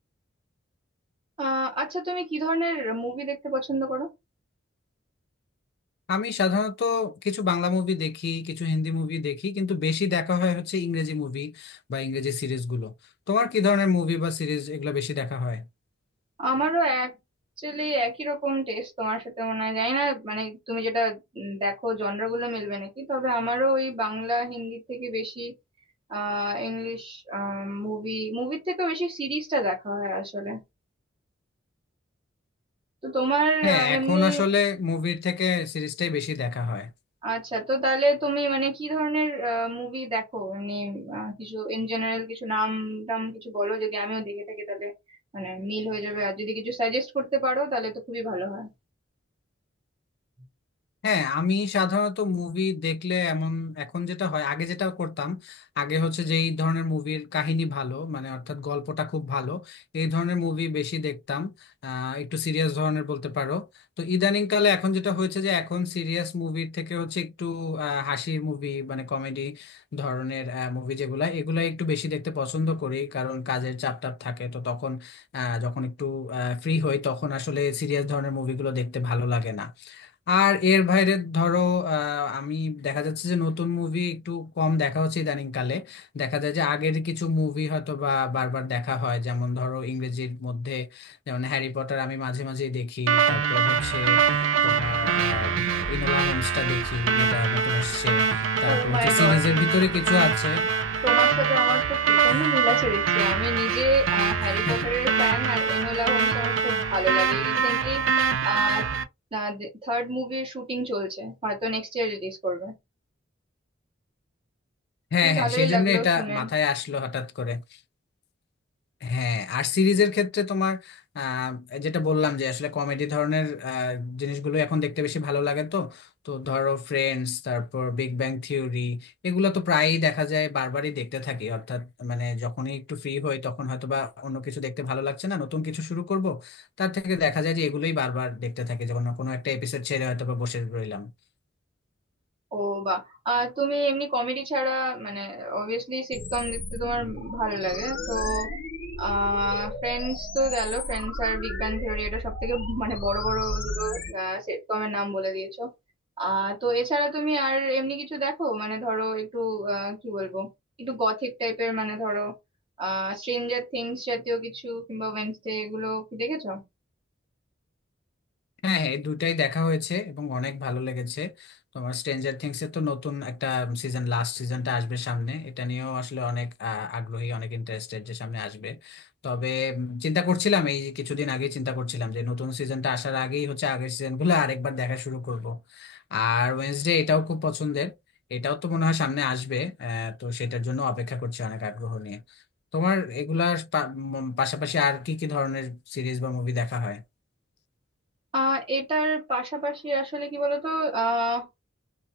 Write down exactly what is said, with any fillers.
আহ আচ্ছা, তুমি কি ধরনের মুভি দেখতে পছন্দ করো? আমি সাধারণত কিছু বাংলা মুভি দেখি, কিছু হিন্দি মুভি দেখি, কিন্তু বেশি দেখা হয় হচ্ছে ইংরেজি মুভি বা ইংরেজি সিরিজগুলো। তোমার কি ধরনের মুভি বা সিরিজ এগুলো বেশি দেখা হয়? আমারও অ্যাকচুয়ালি একই রকম টেস্ট তোমার সাথে, মনে হয়। জানি না মানে তুমি যেটা উম, দেখো জনরা গুলো মিলবে নাকি, তবে আমারও ওই বাংলা হিন্দি থেকে বেশি আহ ইংলিশ মুভি মুভির থেকে বেশি সিরিজটা দেখা হয় আসলে। তো তোমার হ্যাঁ, আহ, এখন এমনি। আসলে মুভির থেকে সিরিজটাই বেশি দেখা হয়। আচ্ছা, তো তাহলে তুমি মানে কি ধরনের মুভি দেখো এমনি? আহ, কিছু ইন জেনারেল কিছু নাম টাম কিছু বলো, যদি আমিও দেখে থাকি তাহলে মানে মিল হয়ে যাবে। আর যদি কিছু সাজেস্ট করতে পারো তাহলে তো খুবই ভালো হয়। হ্যাঁ, আমি সাধারণত মুভি দেখলে এমন, এখন যেটা হয়, আগে যেটা করতাম, আগে হচ্ছে যে এই ধরনের মুভির কাহিনী ভালো, মানে অর্থাৎ গল্পটা খুব ভালো, এই ধরনের মুভি বেশি দেখতাম। আহ একটু সিরিয়াস ধরনের বলতে পারো। তো ইদানিং কালে এখন যেটা হয়েছে যে এখন সিরিয়াস মুভির থেকে হচ্ছে একটু আহ, হাসির মুভি, মানে কমেডি ধরনের মুভি যেগুলা, এগুলা একটু বেশি দেখতে পছন্দ করি, কারণ কাজের চাপ টাপ থাকে, তো তখন আহ, যখন একটু ফ্রি হই তখন আসলে সিরিয়াস ধরনের মুভিগুলো দেখতে ভালো লাগে না। আর এর বাইরে ধরো, আহ, আমি দেখা যাচ্ছে যে নতুন মুভি একটু কম দেখা হচ্ছে ইদানিং কালে। দেখা যায় যে আগের কিছু মুভি হয়তো বা বারবার দেখা হয়, যেমন ধরো ইংরেজির মধ্যে যেমন হ্যারি পটার আমি মাঝে মাঝেই দেখি। তারপর হচ্ছে তোমার আহ, ইনোলা হোমসটা দেখি, যেটা নতুন এসছে। ও তারপর মাই হচ্ছে গড! সিরিজের ভিতরে কিছু আছে। তোমার সাথে আমার তো প্রচন্ড মিল আছে দেখছি। আমি নিজে হ্যারি পটারের ফ্যান, আর এনোলা হোমস আমার খুব ভালো লাগে। রিসেন্টলি থার্ড মুভির শুটিং চলছে, হয়তো নেক্সট ইয়ার রিলিজ করবে। হ্যাঁ বেশ হ্যাঁ, ভালোই সেই জন্য লাগলো এটা শুনে। মাথায় আসলো হঠাৎ করে। হ্যাঁ, আর সিরিজের ক্ষেত্রে তোমার আহ, যেটা বললাম যে আসলে কমেডি ধরনের আহ, জিনিসগুলো এখন দেখতে বেশি ভালো লাগে। তো তো ধরো ফ্রেন্ডস, তারপর বিগ ব্যাং থিওরি, এগুলো তো প্রায়ই দেখা যায়, বারবারই দেখতে থাকি। অর্থাৎ মানে যখনই একটু ফ্রি হই তখন হয়তো বা অন্য কিছু দেখতে ভালো লাগছে না, নতুন কিছু শুরু করব, তার থেকে দেখা যায় যে এগুলোই বারবার দেখতে থাকি, যখন কোনো একটা এপিসোড ছেড়ে হয়তো বা বসে রইলাম। ও বা আর তুমি এমনি কমেডি ছাড়া মানে অবভিয়াসলি সিটকম দেখতে তোমার ভালো লাগে তো। আহ ফ্রেন্ডস তো গেল, ফ্রেন্ডস আর বিগ ব্যাং থিওরি, এটা সব থেকে মানে বড় বড় দুটো সিটকমের নাম বলে দিয়েছো। আহ তো এছাড়া তুমি আর এমনি কিছু দেখো, মানে ধরো একটু আহ কি বলবো, একটু গথিক টাইপের, মানে ধরো আহ স্ট্রেঞ্জার থিংস জাতীয় কিছু, কিংবা ওয়েনসডে, এগুলো কি দেখেছো? হ্যাঁ হ্যাঁ, এই দুইটাই দেখা হয়েছে এবং অনেক ভালো লেগেছে। তোমার স্ট্রেঞ্জার থিংস এর তো নতুন একটা সিজন, লাস্ট সিজনটা আসবে সামনে, এটা নিয়েও আসলে অনেক আহ, আগ্রহী, অনেক ইন্টারেস্টেড যে সামনে আসবে। তবে উম, চিন্তা করছিলাম, এই কিছুদিন আগে চিন্তা করছিলাম যে নতুন সিজনটা আসার আগেই হচ্ছে আগের সিজনগুলো আরেকবার দেখা শুরু করব। আর ওয়েনসডে এটাও খুব পছন্দের, এটাও তো মনে হয় সামনে আসবে। আহ, তো সেটার জন্য অপেক্ষা করছি অনেক আগ্রহ নিয়ে। তোমার এগুলার পা- উম, পাশাপাশি আর কি কি ধরনের সিরিজ বা মুভি দেখা হয়? আহ এটার পাশাপাশি আসলে কি বলতো,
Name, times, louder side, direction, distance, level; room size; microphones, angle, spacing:
voice 1, 1.4-4.1 16.4-17.2 17.6-25.5 26.1-30.6 33.0-34.4 37.2-48.7 98.7-99.4 101.0-108.9 109.3-112.7 115.2-116.5 142.5-148.5 149.0-155.7 156.2-160.5 160.8-162.3 162.8-166.6 198.3-201.5, right 1 dB, 30° right, 0.8 m, -28 dB
voice 2, 6.1-12.9 13.3-15.6 33.6-36.9 51.0-61.5 61.8-63.7 64.0-100.7 102.3-102.4 104.5-104.9 115.1-117.6 119.0-141.1 168.6-187.9 188.3-192.2 192.7-197.0, left 5 dB, 55° left, 0.3 m, -27 dB
sound 1, 93.1-109.0, right 6 dB, 90° right, 0.4 m, -24 dB
sound 2, 146.1-154.1, left 2 dB, 75° left, 0.8 m, -34 dB
2.3 x 2.2 x 2.7 m
head